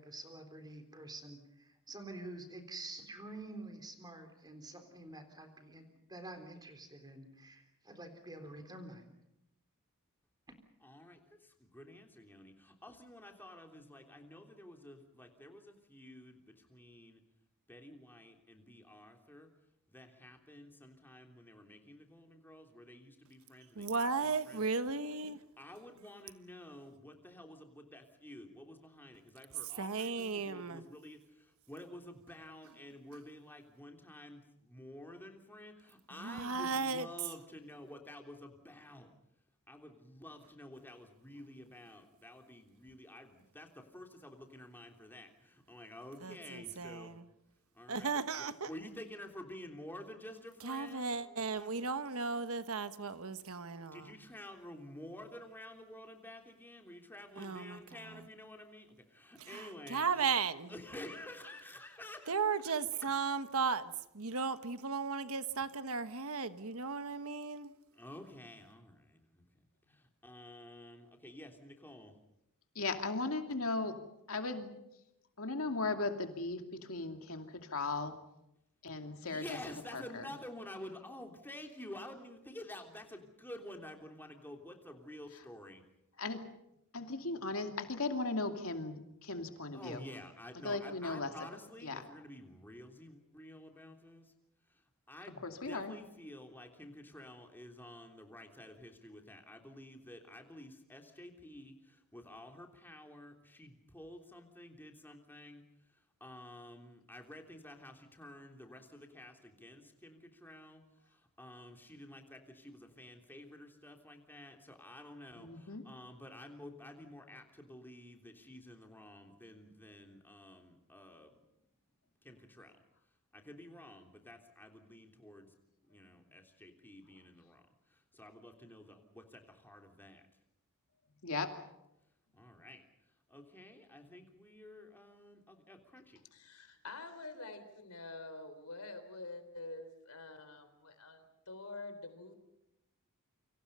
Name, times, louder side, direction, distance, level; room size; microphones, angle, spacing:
voice 1, 0.0-9.2, right 2 dB, 20° right, 3.8 m, -48 dB
voice 2, 10.8-17.2 17.7-19.5 19.9-24.6 25.6-39.1 39.7-47.2 47.7-48.1 48.7-51.9 53.9-60.3 60.7-62.3 62.6-62.8 67.9-72.2 79.2-85.8 89.7-94.3 94.7-94.8 95.1-105.6 105.9-121.4 122.2-122.7 123.3-125.6 125.9-127.6 127.9-130.2 132.3-132.8 133.3-136.2, left 1 dB, 10° left, 3.3 m, -51 dB
voice 3, 23.8-25.4 29.8-30.8 36.2-37.1 46.2-47.3 47.9-48.7 50.6-54.1 57.4-58.2 59.4-60.7 62.3-67.7, right 5 dB, 70° right, 1.3 m, -36 dB
voice 4, 72.8-74.0 74.3-74.7 75.4-78.2 78.8-79.4 79.9-80.2 86.2-86.4 86.9-90.0 90.6-91.3 91.8-92.0 95.4-95.9 115.4-115.8 131.2-131.5, left 3 dB, 65° left, 2.6 m, -37 dB
voice 5, 136.3-142.3, left 2 dB, 90° left, 3.9 m, -47 dB
29.0 x 25.5 x 5.5 m
head